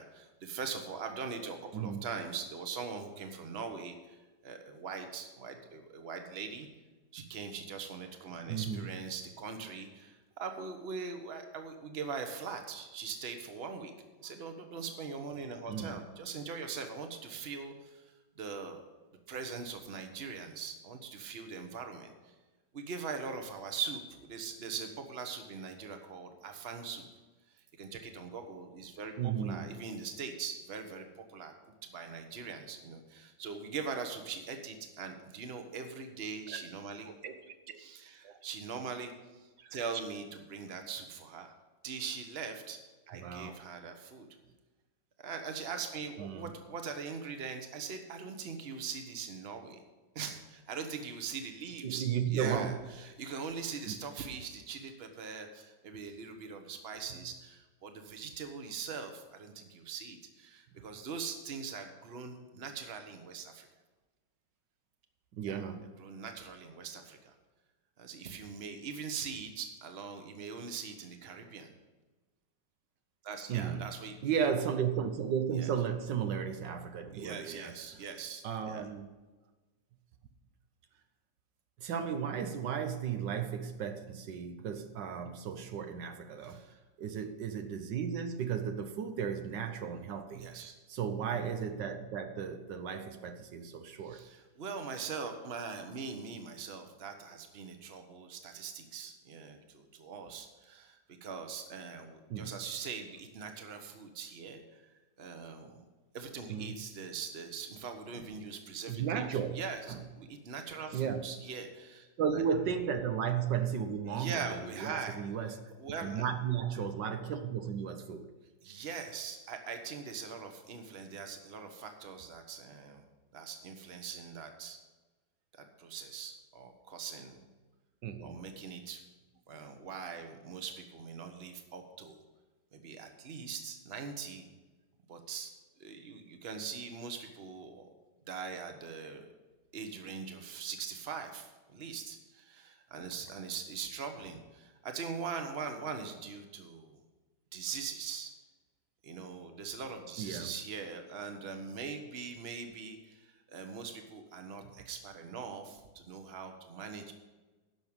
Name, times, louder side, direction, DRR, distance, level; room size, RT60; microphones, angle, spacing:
voice 1, 0.0-4.2 4.4-6.7 7.1-13.9 14.2-18.8 19.3-22.3 22.7-27.0 27.8-29.1 29.4-37.1 37.8-41.5 41.8-42.8 43.1-44.3 45.2-49.8 50.1-52.1 52.3-63.7 65.4-65.6 66.0-67.3 68.0-71.7 73.2-74.2 75.6-75.7 77.1-78.9 86.4-86.8 90.3-90.7 94.1-104.9 105.2-105.8 106.1-109.8 110.2-112.1 112.3-112.4 114.1-115.2 115.8-116.2 118.6-123.0 123.3-124.8 125.6-127.4 128.2-129.0 129.5-132.2 132.7-134.5 135.1-135.5 135.8-137.8 138.3-139.3 139.7-147.0 147.5-148.3 149.0-157.1, right 5 dB, 40° right, 6 dB, 1.1 m, -42 dB
voice 2, 1.7-2.1 8.5-8.9 15.7-16.0 29.2-29.7 36.5-36.6 37.1-37.3 37.7-37.8 38.2-38.4 39.6-39.8 43.1-43.6 46.2-46.6 51.8-52.8 53.9-54.0 65.3-66.0 73.5-73.9 74.2-77.8 78.4-79.1 81.8-86.6 87.0-90.5 90.9-94.2 102.3-102.6 106.5-106.8 108.9-109.6 109.9-110.0 110.9-111.3 112.2-115.6 116.0-118.3 128.0-128.5 150.2-150.5, right 7 dB, 80° right, 8 dB, 1.5 m, -34 dB
11.0 x 6.2 x 7.1 m, 1.2 s
omnidirectional pair, 1.9 m